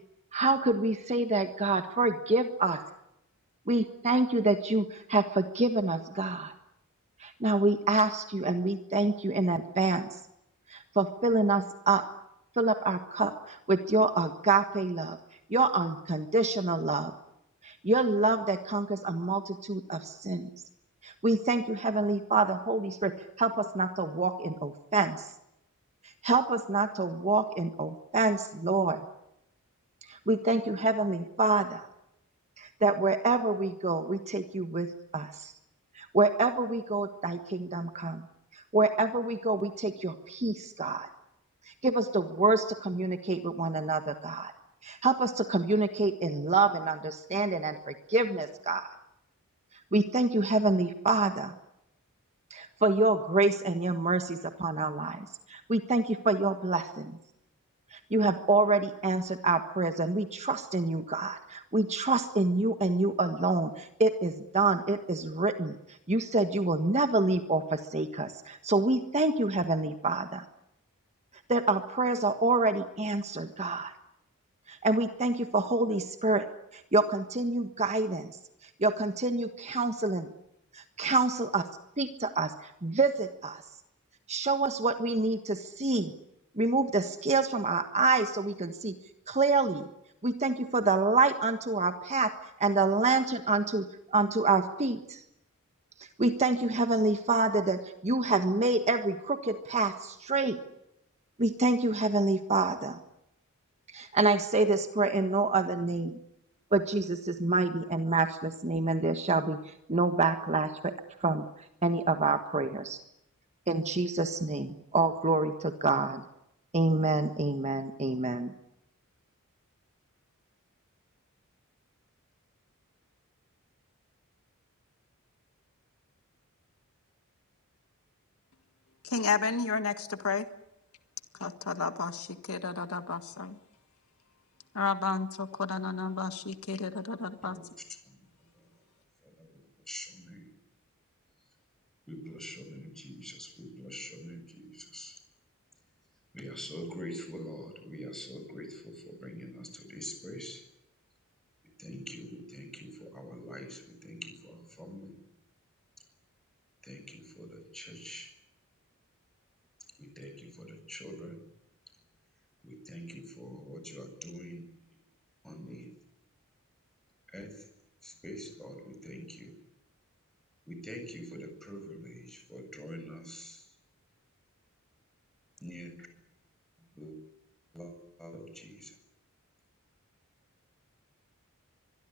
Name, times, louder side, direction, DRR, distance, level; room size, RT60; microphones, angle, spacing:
voice 1, 0.3-2.8 3.7-6.5 7.2-10.0 10.7-12.1 12.6-15.2 15.5-17.1 17.6-20.5 21.0-23.1 23.4-25.3 26.2-29.0 30.1-31.9 32.6-35.5 35.9-38.2 38.5-41.1 41.8-44.5 44.8-48.9 49.9-51.5 52.5-57.2 57.9-65.7 66.1-70.4 71.5-73.9 74.7-76.5 76.7-78.3 78.8-80.3 80.7-81.6 82.0-83.6 84.3-86.1 86.6-89.0 89.3-89.8 90.2-92.3 92.6-95.2 96.2-100.6 101.4-103.0 103.9-106.2 106.7-109.6 109.9-110.9 111.2-111.5 111.8-113.0 113.7-116.2 116.7-118.5, right 3 dB, 30° right, 8 dB, 1.4 m, -27 dB
voice 2, 129.0-130.4 131.4-133.6 134.7-137.6, left 5 dB, 80° left, 10 dB, 1.7 m, -32 dB
voice 3, 139.2-140.5 142.1-145.2 146.3-150.6 151.8-155.1 156.8-158.3 160.0-161.4 162.6-164.6 165.4-165.9 167.3-167.6 168.0-169.5 170.7-173.7 175.6-176.1 176.9-177.2 177.7-177.9 178.2-179.0, equal, ahead, 5 dB, 7.8 m, -45 dB
25.0 x 22.0 x 10.0 m, 0.83 s
head